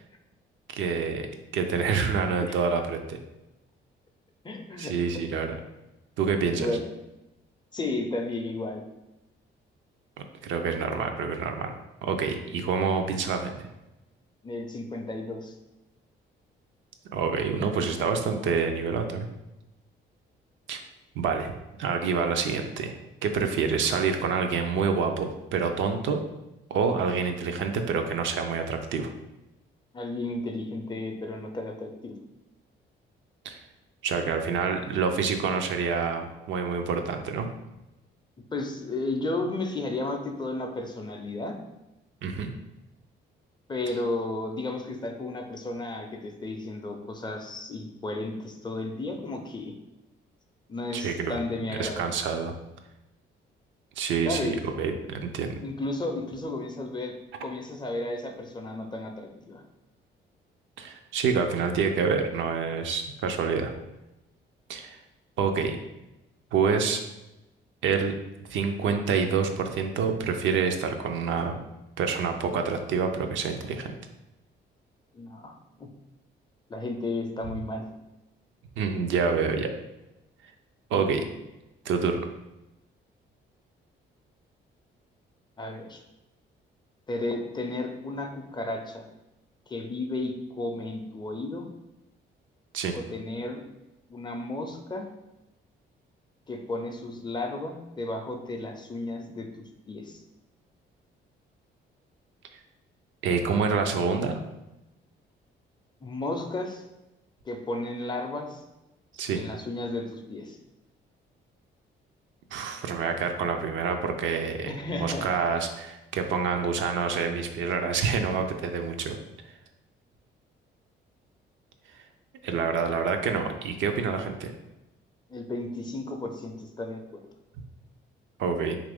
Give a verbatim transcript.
que, que tener un ano en toda la frente. Sí, sí, claro. ¿Tú qué piensas? Bueno, sí, también igual. Creo que es normal, creo que es normal. Ok, ¿y cómo piensa la gente? El cincuenta y dos. Ok, no, pues está bastante nivelado también. Vale, aquí va la siguiente. ¿Qué prefieres, salir con alguien muy guapo pero tonto o alguien inteligente pero que no sea muy atractivo? Alguien inteligente, pero no tan atractivo. O sea que al final lo físico no sería muy, muy importante, ¿no? Pues eh, yo me fijaría más que todo en la personalidad, Ujú. pero digamos que estar con una persona que te esté diciendo cosas incoherentes todo el día, como que no Sí, es creo tan de mi que es agrado. cansado. Sí, Claro, sí, ok, entiendo. incluso, incluso comienzas a ver, comienzas a ver a esa persona no tan atractiva. Sí, que al final tiene que ver, no es casualidad. Ok, pues el cincuenta y dos por ciento prefiere estar con una persona poco atractiva pero que sea inteligente. No, la gente está muy mal. Mm, ya veo, ya. Ok, tu turno. A ver, tere- tener una cucaracha que vive y come en tu oído o Sí. tener una mosca que pone sus larvas debajo de las uñas de tus pies. Eh, ¿cómo era la segunda? Moscas que ponen larvas en las Sí. uñas de tus pies. Pues me voy a quedar con la primera porque moscas que pongan gusanos en mis pies, la verdad es que no me apetece mucho. Eh, La verdad, la verdad que no. ¿Y qué opina la gente? El veinticinco por ciento está de acuerdo. Ok.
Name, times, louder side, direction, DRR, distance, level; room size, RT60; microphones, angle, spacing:
voice 1, 0.7-1.3 1.5-3.2 4.8-5.5 6.2-6.7 10.4-11.7 12.0-13.7 17.1-19.3 20.7-20.8 21.2-21.5 21.8-22.9 23.2-26.2 26.7-29.1 33.5-33.6 34.0-37.5 42.2-42.5 50.9-51.4 51.8-52.5 54.0-55.6 60.8-63.7 64.7-65.0 65.4-65.8 66.5-67.0 67.8-68.2 68.5-71.6 72.0-74.0 78.8-79.7 80.9-81.2 81.9-82.2 92.7-92.9 103.2-104.4 109.1-109.4 112.5-119.2 122.4-124.5 128.4-128.8, right 5 dB, 75° right, 5 dB, 0.4 m, -27 dB
voice 2, 4.4-5.3 6.5-6.9 7.7-8.8 14.4-15.5 29.9-32.2 38.5-41.6 43.7-49.7 50.7-52.0 54.2-54.6 55.6-59.6 75.1-75.9 76.7-77.8 85.6-86.0 87.1-89.1 89.7-91.6 92.9-93.6 94.1-95.1 96.5-99.5 99.9-100.2 106.0-106.8 107.5-108.6 109.3-110.6 114.6-115.3 125.3-127.2, left 2 dB, 20° left, 3 dB, 0.5 m, -33 dB
3.0 x 2.5 x 3.4 m, 0.96 s
cardioid pair, 90°, 20 cm